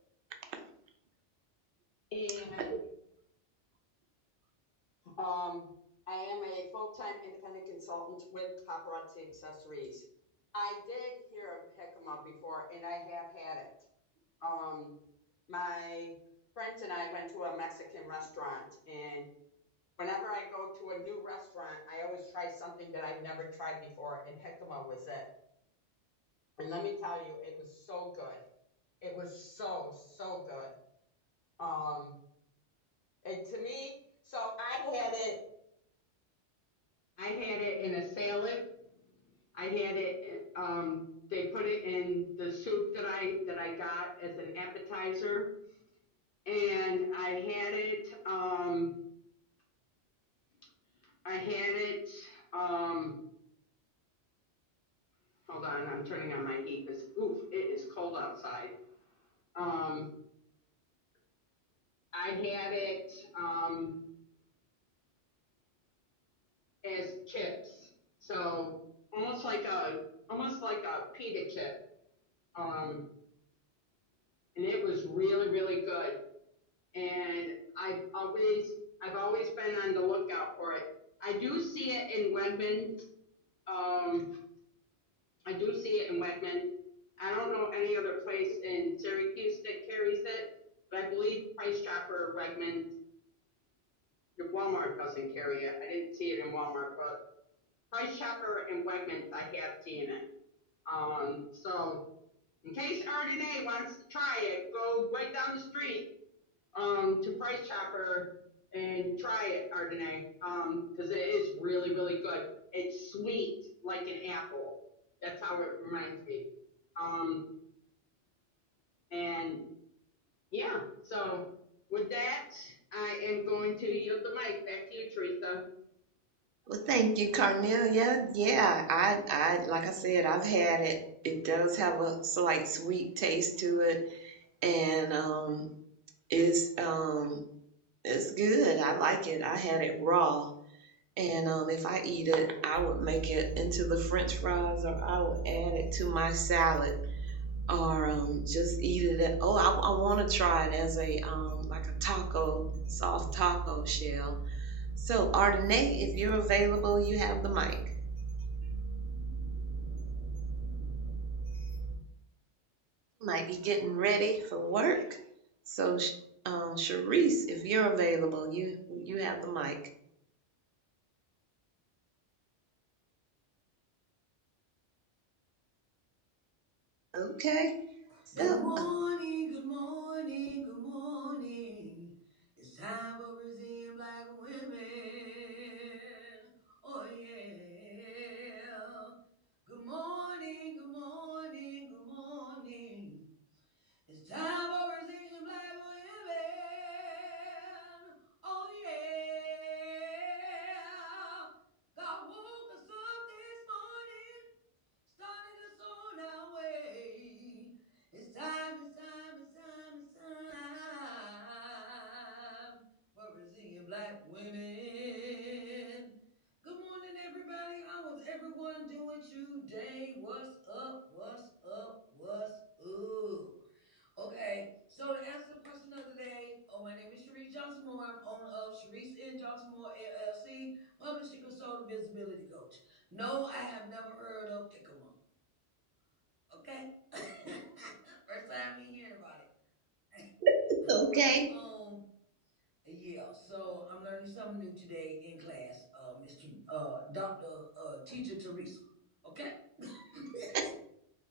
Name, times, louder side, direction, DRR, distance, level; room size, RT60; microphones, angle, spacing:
voice 1, 2.1-2.8 5.2-5.7 6.1-10.0 10.5-13.7 14.4-14.9 15.5-16.1 16.6-19.3 20.0-25.2 26.6-28.4 29.0-30.7 31.6-32.1 33.2-33.9 34.2-35.3 37.2-38.6 39.5-41.0 41.3-45.5 46.5-48.9 51.2-53.1 55.5-58.7 59.5-60.1 62.1-63.9 66.8-67.9 68.2-68.7 69.1-70.0 70.3-71.7 72.5-73.0 74.6-76.1 76.9-78.7 79.0-80.8 81.2-82.9 83.7-84.2 85.4-86.6 87.2-90.4 90.9-92.8 94.4-97.1 97.9-100.2 100.9-102.0 102.6-106.0 106.7-108.2 108.7-112.4 112.7-113.5 113.8-114.7 115.2-116.4 117.0-117.4 119.1-119.6 120.5-121.4 121.9-125.6, left 2 dB, 60° left, 0 dB, 0.7 m, -36 dB
voice 2, 126.7-135.7 136.3-137.4 138.0-140.5 141.2-147.3 147.7-152.6 152.9-157.8 163.2-165.2 165.7-166.2 166.4-169.8 177.1-177.7 178.4-178.6 240.4-241.5 250.5-250.8, right 4 dB, 60° right, 5 dB, 0.7 m, -30 dB
sound 1, 142.7-162.0, right 4 dB, 75° right, 1.2 m, -37 dB
voice 3, 178.1-182.1 182.6-189.2 189.7-193.2 193.8-198.1 198.4-201.5 202.0-204.5 205.2-207.7 208.0-212.8 213.1-216.1 216.6-235.1 236.5-236.8 237.1-239.4 240.1-240.3 240.9-242.0 242.8-248.8 249.2-250.6, right 2 dB, 20° right, -4 dB, 1.1 m, -43 dB
2.8 x 2.5 x 3.9 m, 0.70 s
omnidirectional pair, 1.2 m